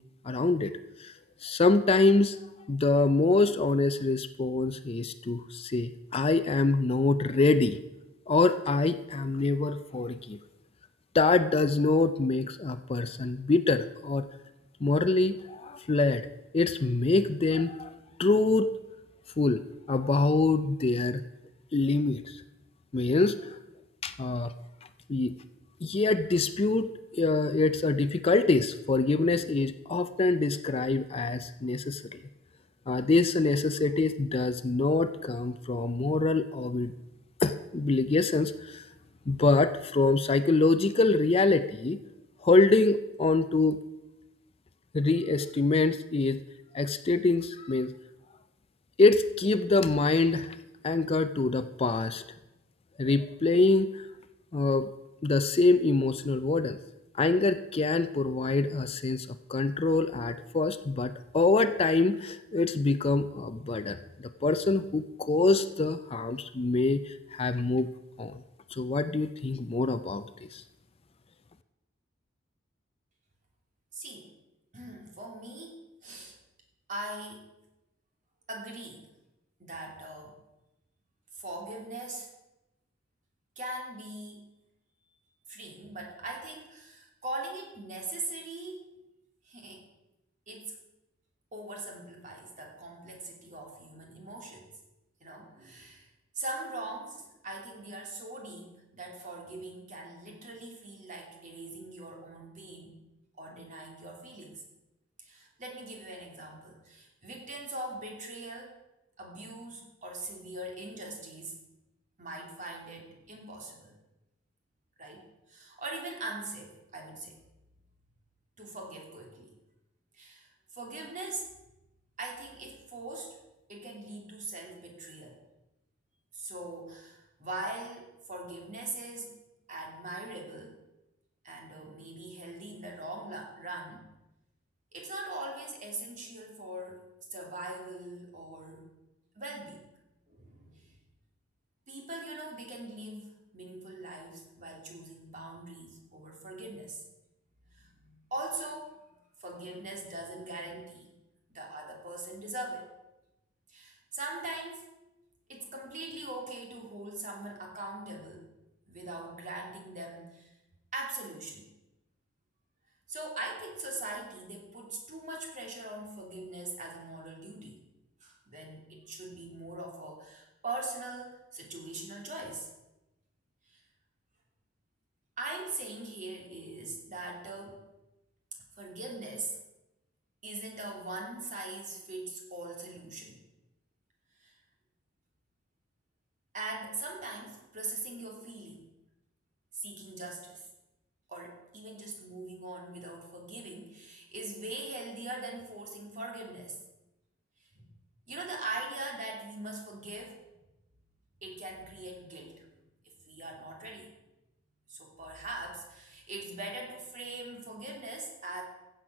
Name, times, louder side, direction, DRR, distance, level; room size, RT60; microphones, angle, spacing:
voice 1, 0.2-0.7 1.0-1.1 1.4-2.4 2.7-7.8 8.3-10.4 11.1-14.2 14.8-16.3 16.5-17.9 18.2-18.7 19.4-19.6 19.9-21.2 21.7-22.4 22.9-23.6 24.0-24.5 25.1-25.4 25.8-32.2 32.9-36.9 37.4-38.9 39.3-42.0 42.4-43.8 44.9-46.4 46.7-47.9 49.0-50.6 50.8-52.2 53.0-54.1 54.5-54.9 55.2-56.8 57.1-67.9 68.2-68.4 68.7-70.2 70.5-70.6, left 3 dB, 30° left, 12 dB, 0.4 m, -25 dB
voice 2, 73.9-74.3 74.7-76.4 76.9-77.4 78.5-79.1 79.6-80.4 81.3-82.3 83.6-84.4 85.5-88.9 89.4-89.8 90.5-90.7 91.5-94.7 95.2-96.1 96.3-102.9 103.4-104.6 105.2-108.8 109.2-111.6 112.2-113.9 115.0-117.4 118.6-119.5 120.1-121.5 122.2-123.4 123.7-125.4 126.3-129.3 129.7-130.8 131.4-134.1 134.9-137.0 137.3-138.9 139.3-139.9 140.3-140.8 141.9-143.3 143.5-147.0 147.7-149.0 149.4-151.1 151.5-152.9 153.7-154.9 155.5-158.4 158.9-160.5 160.9-161.7 163.1-167.8 168.2-172.7 173.7-173.8 175.4-177.8 178.8-179.6 180.4-183.4 184.4-184.5 186.5-188.9 189.7-190.6 191.3-196.8 197.7-197.9 198.3-200.4 201.4-202.7 203.0-204.1 204.9-208.6, right 2 dB, 40° right, 1 dB, 2.9 m, -41 dB
15.0 x 7.9 x 6.1 m, 0.96 s
head